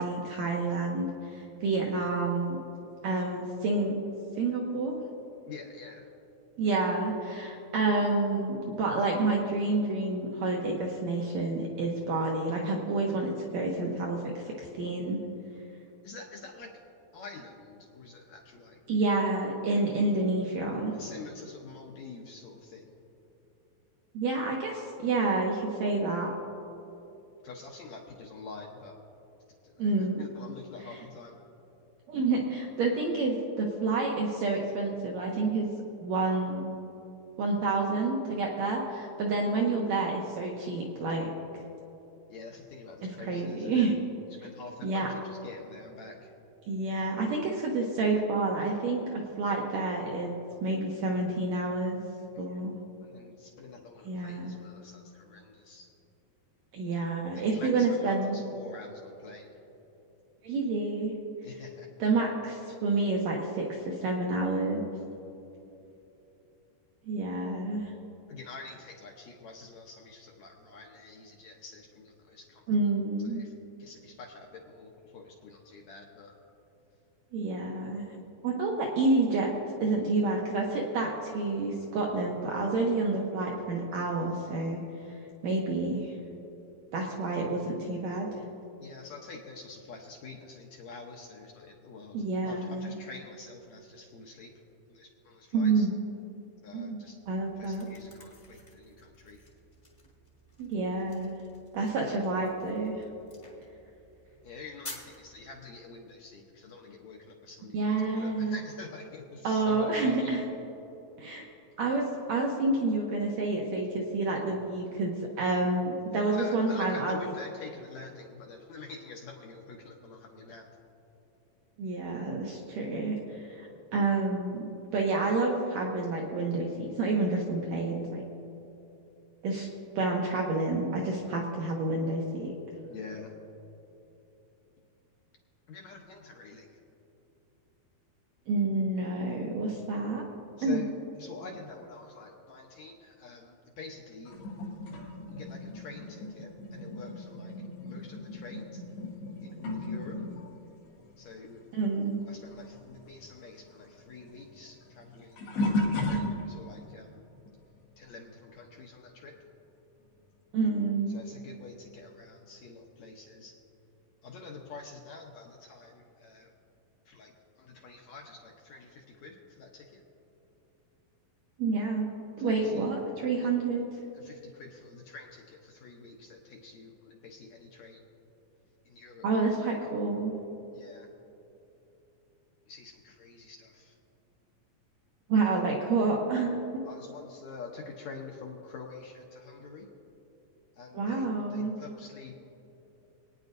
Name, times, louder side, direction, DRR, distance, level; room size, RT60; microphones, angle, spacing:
voice 1, 0.0-2.6 3.0-3.9 4.4-5.0 6.6-15.2 18.9-20.9 24.1-26.3 29.8-30.3 30.9-31.0 32.1-35.7 36.0-36.7 37.4-41.6 43.0-43.9 44.8-45.1 46.7-52.0 52.4-52.7 54.0-54.6 56.7-58.4 60.4-61.1 62.0-64.8 67.1-67.9 72.7-73.4 77.3-78.0 78.4-79.5 79.8-84.8 85.4-86.1 86.9-88.4 92.1-92.9 95.5-95.9 96.7-97.0 97.3-97.9 100.6-101.3 101.7-103.0 107.7-108.6 109.4-110.4 111.2-111.4 111.8-117.2 121.8-128.2 129.4-129.7 129.9-132.5 138.5-140.2 140.6-140.8 151.7-152.2 160.5-161.2 171.6-172.1 172.4-173.8 179.2-180.3 185.3-186.8 190.9-191.7, right 3 dB, 75° right, -1 dB, 1.6 m, -29 dB
voice 2, 5.5-6.1 16.0-16.8 17.1-18.8 19.7-19.8 20.9-22.9 27.4-29.0 29.6-31.4 42.3-43.9 44.3-46.3 52.3-52.6 53.0-55.9 57.3-59.6 61.4-61.9 68.3-72.6 73.2-73.5 73.8-76.3 88.8-94.5 94.9-95.9 96.6-97.2 97.6-99.4 104.4-110.4 116.3-120.7 132.9-133.3 135.7-136.8 140.6-144.4 145.3-147.5 147.8-148.8 149.4-150.2 151.2-151.7 152.3-157.2 158.0-159.4 161.1-163.5 164.2-166.5 167.1-170.0 172.4-172.9 173.4-173.5 174.1-178.0 178.9-179.3 180.7-181.1 182.7-184.0 185.4-185.6 186.8-189.9 190.8-192.3, left 4 dB, 75° left, 0 dB, 1.7 m, -46 dB
sound 1, 97.2-105.7, left 2 dB, 30° left, 0.8 m, -52 dB
sound 2, 144.3-152.3 152.5-156.8 157.5-157.8 160.0-160.1 161.0-161.1, left 1 dB, 90° left, 3.4 m, -36 dB
26.5 x 9.5 x 2.6 m, 3.0 s
omnidirectional pair, 4.4 m